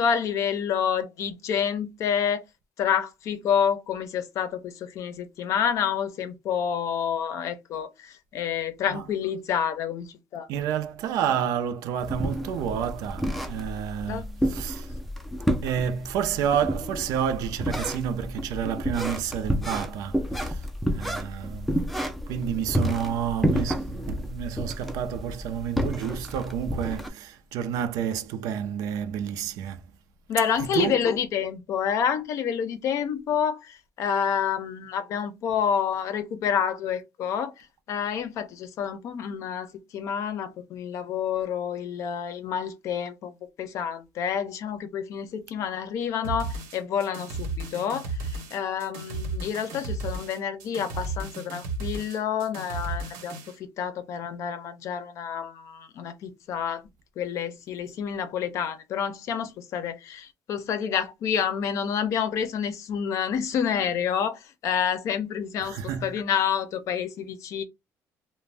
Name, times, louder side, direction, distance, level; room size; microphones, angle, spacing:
voice 1, 0.0-2.4 2.8-10.5 14.1-14.2 30.3-43.3 43.6-56.8 57.2-67.6, left 8 dB, 55° left, 0.6 m, -28 dB
voice 2, 10.5-14.9 15.6-21.8 22.3-29.8 30.6-31.0 65.6-66.2, right 8 dB, 70° right, 0.5 m, -30 dB
sound 1, 12.0-27.1, equal, ahead, 0.4 m, -30 dB
sound 2, 46.2-53.6, right 2 dB, 90° right, 1.1 m, -34 dB
2.5 x 2.1 x 3.3 m
cardioid pair, 140°, 6 cm